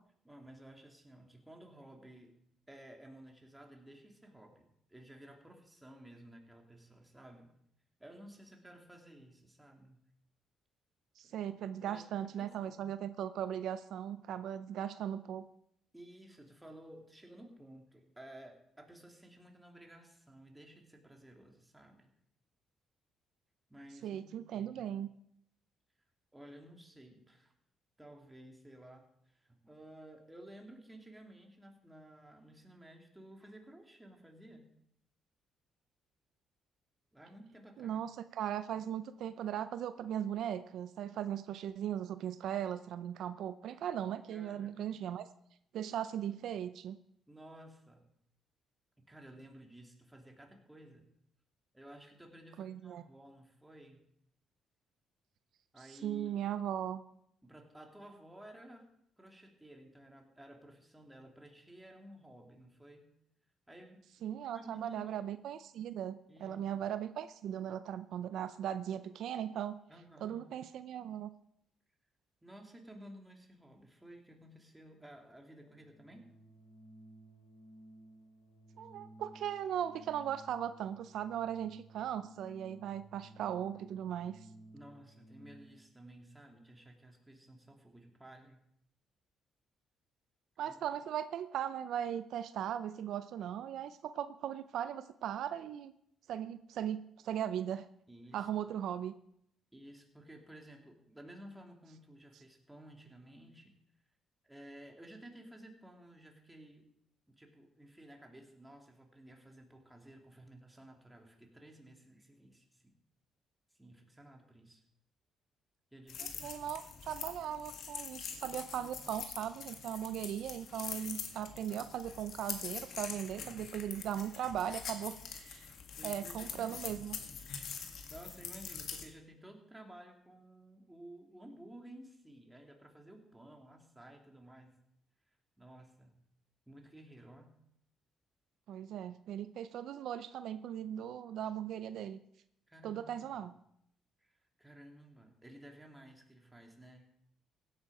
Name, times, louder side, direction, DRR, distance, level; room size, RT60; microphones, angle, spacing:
voice 1, 0.2-2.3 2.7-7.5 8.0-10.0 11.2-11.4 11.8-13.0 15.9-22.1 23.7-24.9 26.3-27.5 28.0-29.1 29.3-34.6 37.1-38.1 44.3-44.8 47.3-48.1 49.0-51.1 51.7-54.0 55.7-56.4 57.4-58.9 59.2-63.0 63.7-64.0 64.5-65.2 66.3-66.6 69.9-70.6 72.4-76.2 84.7-88.6 90.6-90.9 98.1-98.5 99.7-103.7 104.4-106.8 107.3-112.9 113.7-114.8 115.9-116.8 118.4-119.1 123.2-123.7 125.9-126.9 127.8-134.8 135.6-136.2 136.7-137.5 142.7-143.5 144.2-147.1, right 1 dB, 10° right, 2 dB, 2.6 m, -55 dB
voice 2, 11.2-15.5 24.0-25.1 37.8-45.3 45.7-47.0 52.6-53.0 55.9-57.0 64.2-69.8 70.2-71.3 78.8-84.4 90.6-95.9 96.3-97.9 98.3-99.1 116.4-125.7 126.0-127.2 138.7-142.2 142.8-143.5, right 10 dB, 75° right, 13 dB, 0.5 m, -38 dB
Organ, 75.6-85.9, right 1 dB, 50° left, 2.0 m, -57 dB
sound 1, 116.1-129.0, left 7 dB, 70° left, 1.7 m, -44 dB
16.0 x 9.0 x 4.8 m, 0.73 s
cardioid pair, 90°, 0 cm